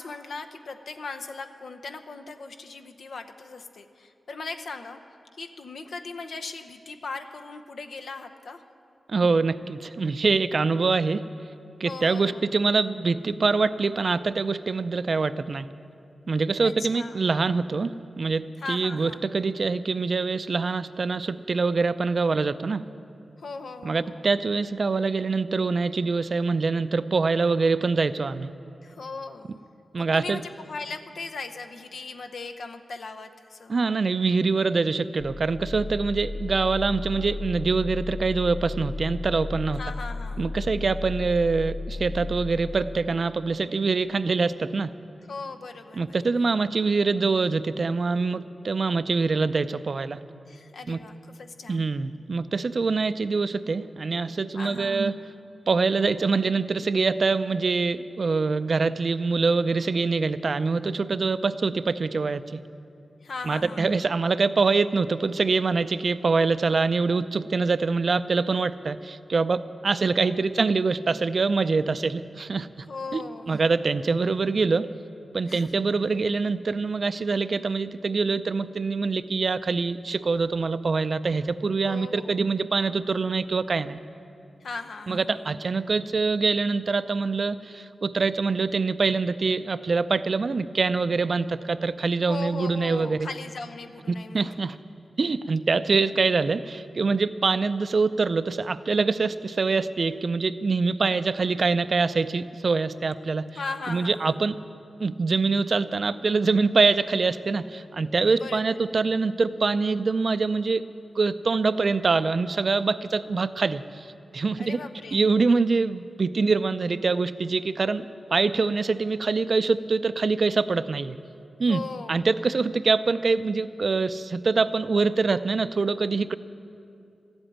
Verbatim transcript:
म्हटला की प्रत्येक माणसाला कोणत्या ना कोणत्या गोष्टीची भीती वाटतच असते. तर मला एक सांगा, की तुम्ही कधी म्हणजे अशी भीती पार करून पुढे गेला आहात का? हो, नक्कीच. म्हणजे एक अनुभव आहे, की हो, त्या हो. गोष्टीची मला भीती फार वाटली, पण आता त्या गोष्टीबद्दल काय वाटत नाही. म्हणजे कसं होतं, की मी अच्छा. लहान होतो. म्हणजे हां, ती हां, हां. गोष्ट कधीची आहे, की मी ज्यावेळेस लहान असताना सुट्टीला वगैरे आपण गावाला जातो ना. हो, हो, हो. मग आता त्याच वेळेस गावाला गेल्यानंतर उन्हाळ्याचे दिवस आहे म्हटल्यानंतर पोहायला वगैरे पण जायचो आम्ही. हो. मग मग तुम्ही असंच म्हणजे पोहायला कुठे जायचा? विहिरीमध्ये का मग तलावात असं? हां, नाही, नाही. विहिरीवर जायचो शक्यतो. कारण कसं होतं, की म्हणजे गावाला आमच्या म्हणजे नदी वगैरे तर काही जवळपास नव्हती आणि तलाव पण नव्हता. हां, हां, हां. मग कसं आहे, की आपण अ, शेतात वगैरे प्रत्येकानं आपापल्यासाठी विहिरी खणलेल्या असतात ना. हो, बरोबर, मग तसंच बरोबर. मामाची विहीरच जवळच होती. त्यामुळे आम्ही मग त्या मामाच्या विहिरीलाच जायचो पोहायला. अरे मग वाह! खूपच छान. हं. मग तसंच उन्हाळ्याचे दिवस होते आणि असंच हां, मग हां. अ, पोहायला जायचं म्हटल्यानंतर सगळी आता म्हणजे अ, घरातली मुलं वगैरे सगळी निघाली. तर आम्ही होतो छोटं जवळपास चौथी पाचवी च्या वयाची. हां, मग हां, आता हां. त्यावेळेस आम्हाला काही पोहायला येत नव्हतं, पण सगळे म्हणायचे, की "पोहायला चला" आणि एवढे उत्सुकतेनं जातात म्हटलं आपल्याला पण वाटतं, की बाबा असेल काहीतरी चांगली गोष्ट असेल किंवा मजा येत असेल. हो. मग आता त्यांच्याबरोबर गेलो. पण त्यांच्याबरोबर गेल्यानंतर मग अशी झालं, की आता म्हणजे तिथं गेलोय तर मग त्यांनी म्हणले, की "या खाली शिकवतो तुम्हाला पोहायला." आता ह्याच्यापूर्वी आम्ही तर कधी हो. म्हणजे पाण्यात उतरलो नाही किंवा काय नाही. हां, हां, मग आता हां. अचानकच अ, गेल्यानंतर आता म्हणलं उतरायचं म्हणल्यावर त्यांनी पहिल्यांदा ती आपल्याला पाठीला बघा ना कॅन वगैरे बांधतात का तर खाली हो, जाऊ नये, हो, बुडू नये हो. वगैरे. खाली जाऊ नये, बुडू नये म्हणून. आणि त्याच वेळेस काय झालं, की म्हणजे पाण्यात जसं उतरलो तसं आपल्याला कसं असते सवय असते एक, की म्हणजे नेहमी पायाच्या खाली काही ना काही असायची सवय असते आपल्याला. हां, की हां, म्हणजे हां. आपण जमिनीवर चालताना आपल्याला जमीन पायाच्या खाली असते ना आणि त्यावेळेस पाण्यात बरोबर. उतरल्यानंतर पाणी एकदम माझ्या म्हणजे क तोंडापर्यंत आलं आणि सगळा बाकीचा भाग खाली. ते अरे म्हणजे बापरे! एवढी म्हणजे भीती निर्माण झाली त्या गोष्टीची, की कारण पाय ठेवण्यासाठी मी खाली काही शोधतोय, तर खाली काही सापडत नाहीये. हं. हो. आणि त्यात कसं होतं, की आपण काही म्हणजे अ, सतत आपण वर तर राहत नाही ना, थोडं कधी इकडं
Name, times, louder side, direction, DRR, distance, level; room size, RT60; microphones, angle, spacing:
voice 1, 0.0-5.0 5.4-8.6 11.8-12.5 16.6-17.2 18.6-19.3 23.4-24.2 28.8-29.6 30.0-33.8 39.7-40.5 45.3-46.4 50.5-51.9 54.5-55.1 63.2-63.9 72.9-73.6 75.5-75.7 81.8-82.5 84.6-85.5 92.3-94.6 103.6-104.4 108.3-108.8 114.6-115.2 121.6-122.3, left 3 dB, 75° left, 6 dB, 0.8 m, -38 dB
voice 2, 9.1-11.2 11.8-15.7 16.3-22.8 23.8-28.5 29.9-30.4 33.7-39.8 40.4-44.9 46.0-50.2 50.9-51.0 51.7-55.1 55.7-62.6 63.5-72.7 73.1-73.2 73.5-74.9 75.3-84.0 85.1-93.3 94.3-94.8 95.2-103.5 103.9-104.6 105.0-110.8 111.2-114.0 114.3-114.8 115.1-121.2 121.6-121.8 122.1-126.4, right 4 dB, 55° right, 14 dB, 0.4 m, -24 dB
sound 1, 35.2-42.5, left 3 dB, 40° left, 2.5 m, -34 dB
13.5 x 7.9 x 10.0 m, 2.5 s
wide cardioid pair, 80°, 0 cm